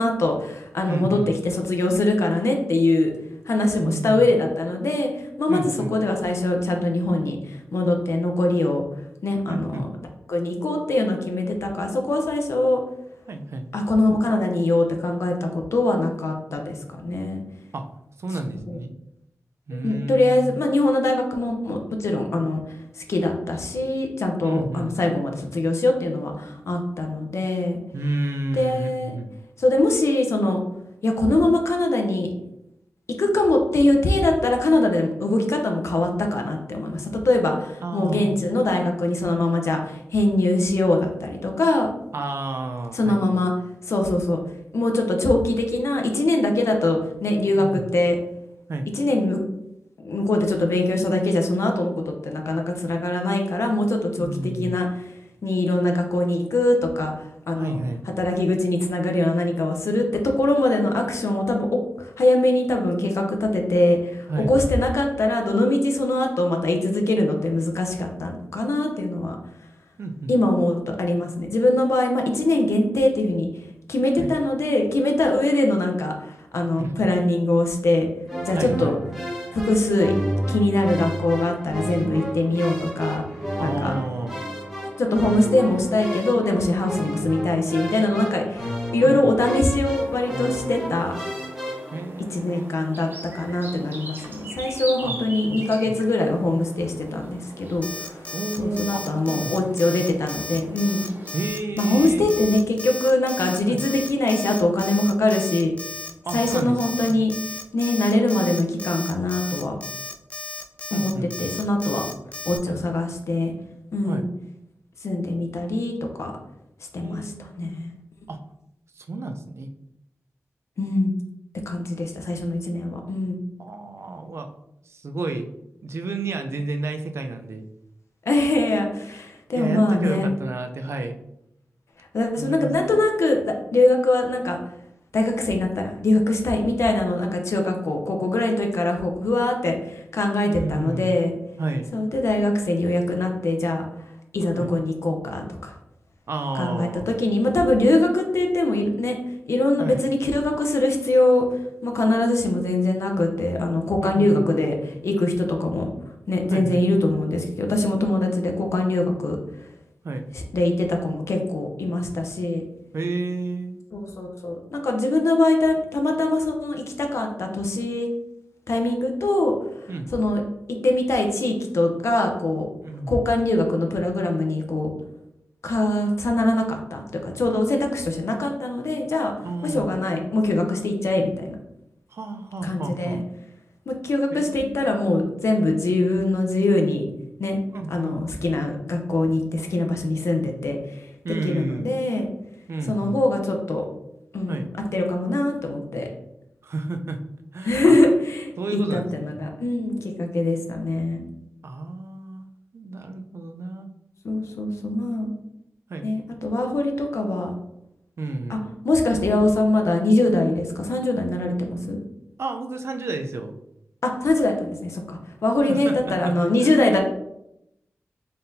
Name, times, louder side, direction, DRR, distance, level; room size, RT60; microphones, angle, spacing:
voice 1, 0.0-3.1 3.5-8.8 9.2-9.9 10.3-12.8 13.7-16.8 17.0-17.4 18.3-18.4 18.7-18.8 19.7-22.6 23.0-27.8 28.5-29.1 29.6-30.6 31.0-32.3 33.2-41.9 42.9-43.5 43.9-44.4 44.7-48.2 48.9-49.4 50.0-55.1 55.4-61.7 62.0-69.4 70.3-73.6 73.9-78.1 78.4-79.0 79.5-80.1 80.5-83.2 83.6-83.9 85.0-91.1 92.3-93.1 93.3-98.2 98.5-101.1 101.8-105.7 106.3-107.3 107.7-109.8 110.9-111.1 111.4-112.0 112.5-113.5 113.9-114.3 115.0-115.9 116.2-116.3 116.9-117.3 117.6-117.9 120.8-121.1 121.7-123.4 128.3-130.3 132.1-133.4 133.7-134.6 135.1-141.3 141.9-143.8 144.3-145.7 146.5-149.2 149.5-151.4 151.8-155.9 156.3-159.4 160.3-162.6 163.9-168.1 168.7-169.5 170.1-170.4 170.8-172.7 173.1-174.9 175.6-179.3 179.6-181.6 182.6-183.2 183.9-187.0 187.4-187.6 187.9-192.2 192.8-193.8 194.3-196.1 197.6-201.2 204.2-205.3 206.0-207.5 208.5-208.6 208.8-212.0 214.0-217.0, left 2 dB, 75° left, 3 dB, 0.7 m, -22 dB
voice 2, 0.9-1.3 3.8-4.3 5.5-5.9 9.5-9.9 13.3-13.7 17.7-17.9 18.2-18.9 19.7-20.6 24.4-24.9 27.9-29.3 37.8-38.4 42.1-43.4 47.6-47.8 48.7-48.9 54.2-54.8 57.5-58.0 64.3-64.5 70.0-70.3 74.2-74.3 76.8-76.9 78.5-79.0 83.6-84.4 89.0-89.3 91.9-92.8 95.0-95.2 95.5-95.6 98.3-100.0 101.3-102.3 103.7-103.8 106.2-106.8 107.1-107.2 110.9-111.5 112.7-112.8 114.1-114.2 117.0-117.8 118.3-118.4 119.0-119.7 123.6-124.5 124.9-125.5 125.8-127.7 129.6-131.2 132.4-132.7 140.4-141.2 141.6-141.9 144.5-144.7 146.3-147.1 149.8-150.0 154.0-154.5 156.5-156.9 160.0-160.3 162.9-163.8 169.9-170.1 172.8-173.2 179.4-179.9 182.1-183.2 184.3-184.9 187.7-188.2 191.2-191.9 192.7-193.2 194.5-194.7 196.6-197.2 197.5-198.0 198.6-199.4 201.6-202.5 202.7-203.9 205.9-206.1 208.2-208.6 212.4-213.5 215.6-216.3 216.6-217.0, right 2 dB, 65° right, 7 dB, 0.4 m, -31 dB
sound 1, 78.3-92.0, equal, 5° right, 1.4 m, -31 dB
sound 2, 90.0-101.5, right 1 dB, 50° right, 0.9 m, -40 dB
Alarm, 97.8-112.6, left 3 dB, 30° left, 0.4 m, -35 dB
4.1 x 3.6 x 2.6 m, 0.82 s
wide cardioid pair, 70°, 5 cm